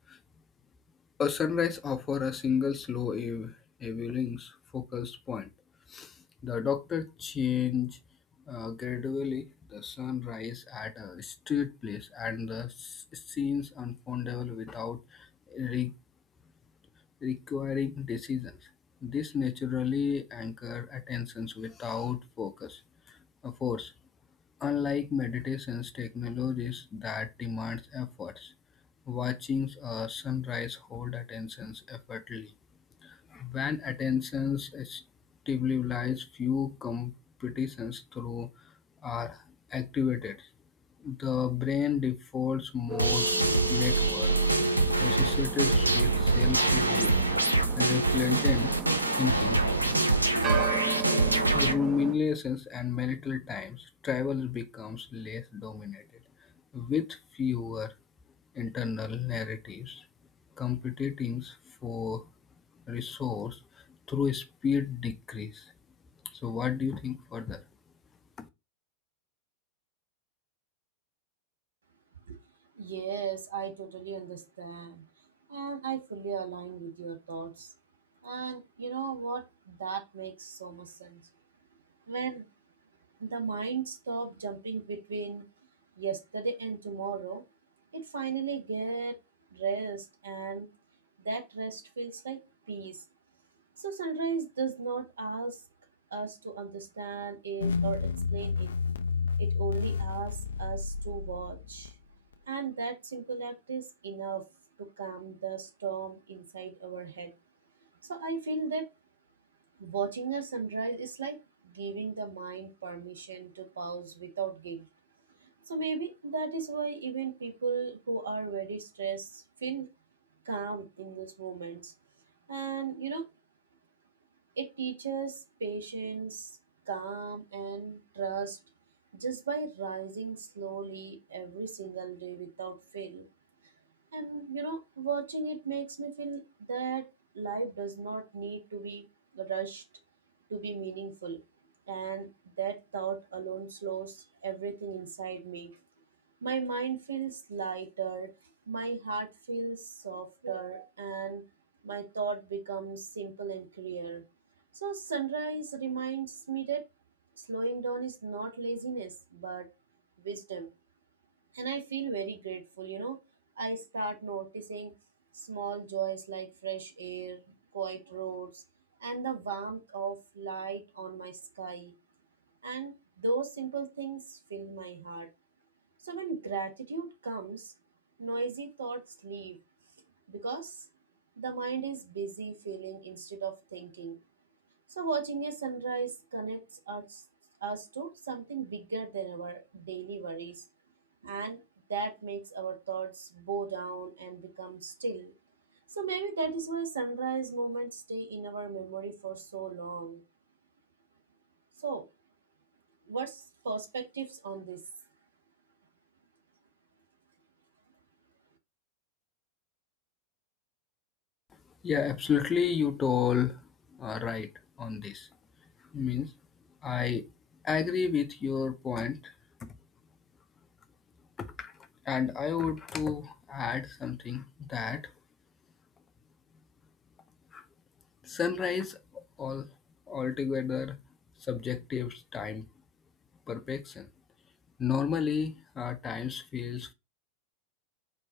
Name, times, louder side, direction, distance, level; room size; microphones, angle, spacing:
voice 1, 1.2-5.5 5.9-8.0 8.5-15.9 17.2-18.7 19.0-22.8 23.1-23.9 24.6-28.5 29.1-32.5 33.0-35.0 35.5-37.1 37.4-38.7 39.0-40.5 41.0-44.4 45.0-47.1 47.7-48.7 49.1-49.7 51.3-56.1 56.4-57.9 58.5-60.1 60.6-62.3 62.9-65.7 66.2-67.6 68.4-68.5 211.8-214.5 214.8-215.3 215.9-216.3 216.8-217.3 217.6-219.3 221.4-221.7 222.0-225.1 227.5-227.6 228.2-229.7 230.1-231.0 231.4-232.7 233.5-234.1 234.8-236.9, left 7 dB, 20° left, 0.6 m, -32 dB
sound 1, 42.9-52.2, right 5 dB, 25° right, 0.7 m, -36 dB
sound 2, 43.0-51.7, right 2 dB, 85° right, 0.5 m, -25 dB
voice 2, 72.7-75.0 75.5-77.7 78.2-81.2 82.1-82.4 83.2-85.5 86.0-87.4 87.9-89.2 89.5-90.7 91.2-92.4 92.7-93.0 93.8-95.6 96.1-98.7 99.4-101.9 102.5-104.4 104.8-107.3 108.0-108.9 109.8-111.4 111.6-114.9 115.4-119.9 120.4-121.9 122.5-123.3 124.6-126.6 126.9-128.6 129.1-133.3 134.1-137.0 137.3-139.1 139.3-139.8 140.5-141.4 141.9-142.3 142.6-145.8 146.4-148.3 148.7-151.4 151.8-154.2 154.8-156.8 157.4-159.7 160.2-160.7 161.5-163.2 163.6-164.9 165.3-167.4 167.7-168.6 169.0-171.9 172.6-175.3 176.0-177.7 178.2-179.6 180.3-180.8 181.4-184.2 185.0-187.2 187.6-190.6 191.2-191.6 191.9-195.3 195.9-200.2 201.8-202.1 203.0-204.8, right 5 dB, 70° right, 1.1 m, -36 dB
sound 3, 97.6-101.9, left 5 dB, 70° left, 0.4 m, -30 dB
4.5 x 2.6 x 4.3 m
figure-of-eight pair, 90°, 0 cm